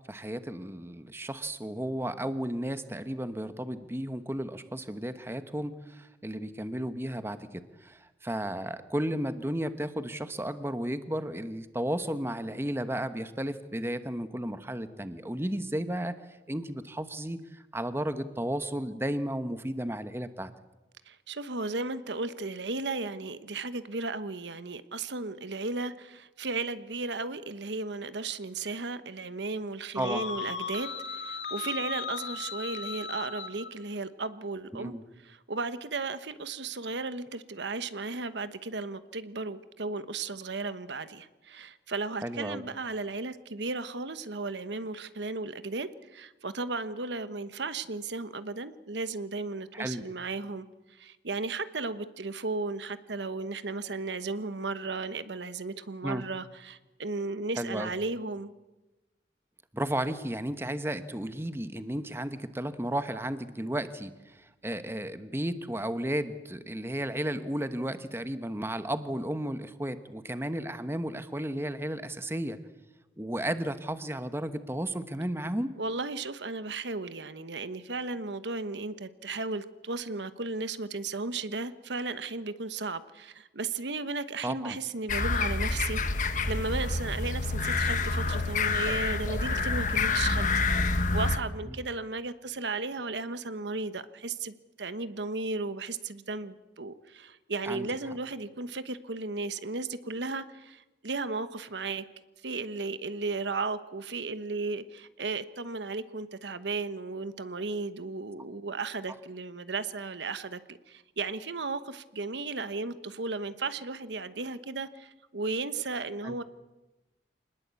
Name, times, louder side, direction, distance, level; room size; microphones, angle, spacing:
voice 1, 0.1-16.1 16.5-20.5 29.9-30.2 34.7-35.0 42.2-42.6 49.7-50.0 56.0-56.2 57.6-57.9 59.7-72.6 73.2-75.7 84.4-84.8 91.7-91.8 97.6-97.9 116.2-116.3, right 1 dB, 15° right, 1.1 m, -33 dB
voice 2, 21.1-34.9 35.2-50.7 51.0-58.5 75.8-94.5 94.8-102.0 102.4-116.4, right 3 dB, 80° right, 1.1 m, -35 dB
sound 1, 30.0-33.7, left 5 dB, 90° left, 2.9 m, -36 dB
sound 2, 85.1-91.4, left 3 dB, 45° left, 1.5 m, -28 dB
26.0 x 20.0 x 8.4 m
head